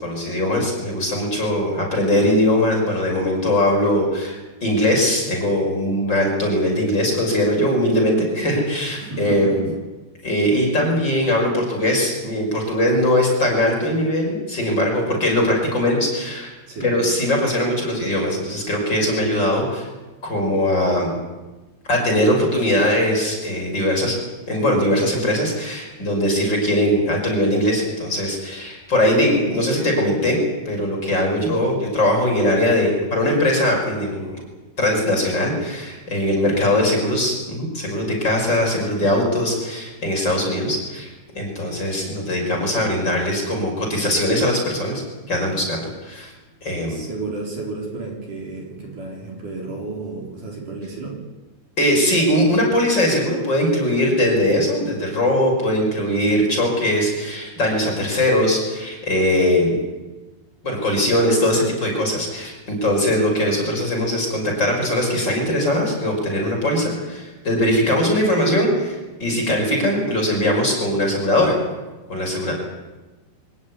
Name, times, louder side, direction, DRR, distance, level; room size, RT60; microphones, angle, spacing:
voice 1, 0.0-9.7 10.2-16.5 16.8-19.9 20.2-21.1 21.9-24.2 24.5-30.4 30.7-34.4 34.8-41.1 41.3-46.3 46.6-47.0 51.8-59.8 60.6-71.5 72.1-72.5, left 1 dB, 25° left, 0 dB, 6.1 m, -20 dB
voice 2, 9.0-9.5 16.7-16.9 36.9-37.1 46.9-51.2 72.4-72.5, right 3 dB, 50° right, -1 dB, 5.4 m, -32 dB
24.5 x 16.5 x 9.8 m, 1.2 s
omnidirectional pair, 4.8 m